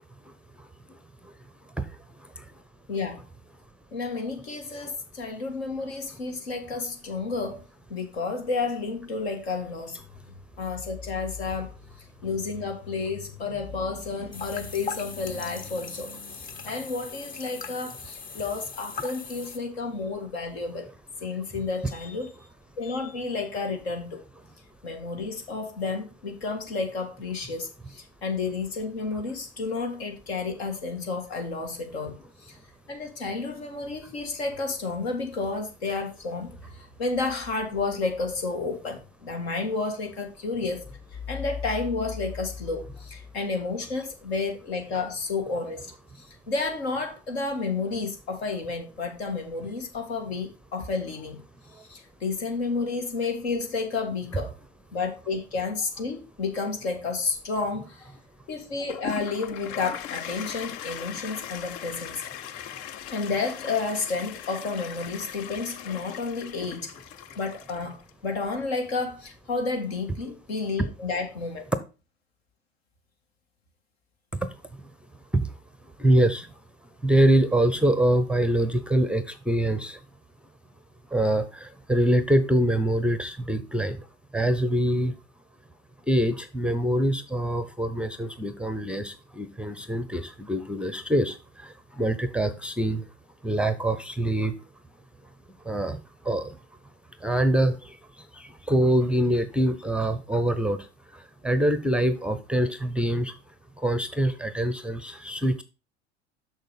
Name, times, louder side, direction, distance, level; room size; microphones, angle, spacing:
voice 1, 2.9-3.2 3.9-7.6 7.9-10.0 10.6-11.7 12.2-20.9 21.2-22.3 22.8-24.2 24.8-32.6 32.9-40.9 41.1-45.9 46.1-51.4 51.9-54.6 54.9-58.1 58.5-62.2 63.1-66.9 67.4-71.6, left 4 dB, 70° left, 1.9 m, -31 dB
sound 1, 14.3-19.6, left 5 dB, 25° left, 0.8 m, -39 dB
Toilet flush, 58.9-68.1, left 11 dB, 55° left, 0.6 m, -39 dB
voice 2, 76.0-76.5 77.0-80.0 81.1-84.0 84.3-85.1 86.1-91.4 91.6-93.0 93.4-94.5 95.7-96.0 96.3-96.5 97.2-97.9 98.4-100.8 101.4-103.3 103.8-105.6, right 1 dB, 5° right, 0.6 m, -24 dB
6.5 x 6.5 x 4.0 m
figure-of-eight pair, 75°, 32 cm